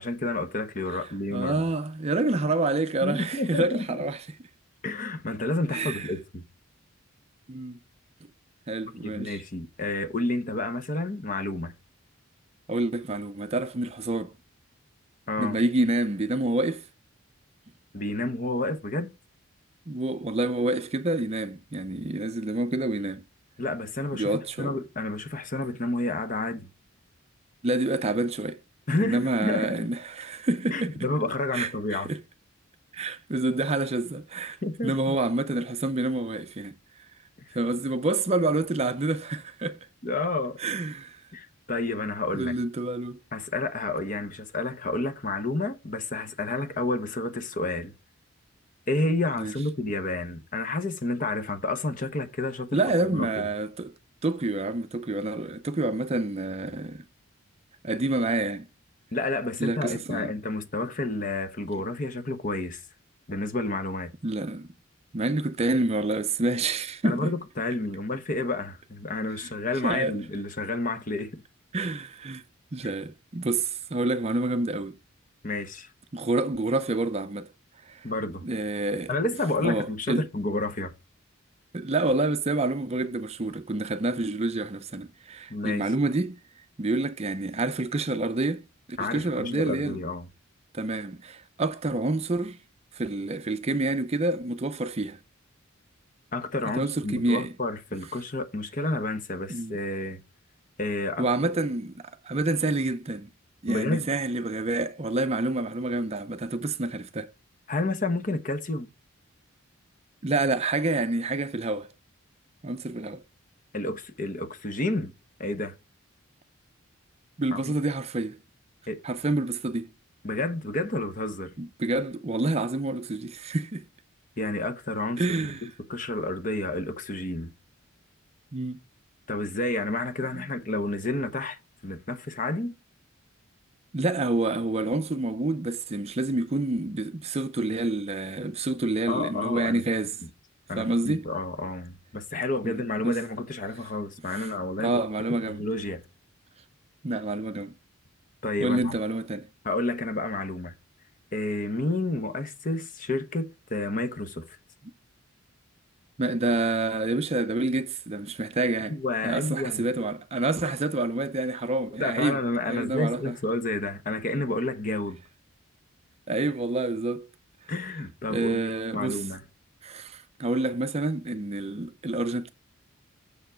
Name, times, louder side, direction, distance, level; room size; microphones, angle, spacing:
voice 1, 0.0-1.6 3.0-4.0 4.8-6.4 9.0-11.7 15.3-15.6 17.9-19.1 23.6-24.3 24.6-26.7 28.9-29.9 30.7-32.1 34.6-35.2 40.0-40.6 41.3-42.5 43.3-47.9 48.9-52.8 53.1-53.5 59.1-62.8 63.3-64.1 67.0-71.4 75.4-75.9 78.0-78.4 79.1-80.9 85.5-85.9 89.0-90.3 96.3-100.2 100.8-101.5 103.7-104.1 107.7-108.9 113.7-115.1 115.4-115.7 117.5-117.6 118.9-119.0 120.2-121.5 124.4-125.2 125.6-127.5 129.3-131.6 131.8-132.7 139.1-139.8 140.7-145.0 145.4-146.0 148.4-148.9 149.6-150.7 151.3-154.6 158.9-159.8 162.0-165.2 167.7-168.6 168.9-169.4, left 2 dB, 40° left, 0.9 m, -30 dB
voice 2, 1.3-4.4 5.7-6.1 7.5-7.8 8.7-9.4 12.7-14.3 15.4-16.9 19.9-23.2 24.1-24.8 27.6-28.6 29.0-31.0 31.5-32.2 32.9-34.6 34.8-37.1 37.5-39.8 40.6-41.2 42.3-43.2 49.4-49.5 52.7-53.9 54.2-57.0 57.8-58.7 59.6-60.3 64.2-64.7 65.1-67.3 69.4-69.5 69.8-70.2 71.7-72.4 72.7-75.0 76.1-77.5 77.8-78.1 78.4-79.1 79.6-80.3 81.7-86.4 86.8-90.0 90.7-92.6 92.9-95.2 96.8-97.5 99.5-99.8 101.2-103.3 103.6-107.3 110.2-111.9 112.6-113.2 117.4-118.4 119.0-119.9 121.6-123.9 125.2-125.7 128.5-128.8 130.3-130.5 133.9-140.2 140.8-141.3 142.6-143.2 144.3-144.5 144.8-145.7 147.0-147.7 148.6-149.5 156.2-159.0 159.2-162.4 162.7-163.3 166.3-167.3 167.6-167.7 168.3-169.2 169.8-172.5, right 2 dB, 30° right, 0.5 m, -28 dB
7.0 x 6.9 x 5.0 m
head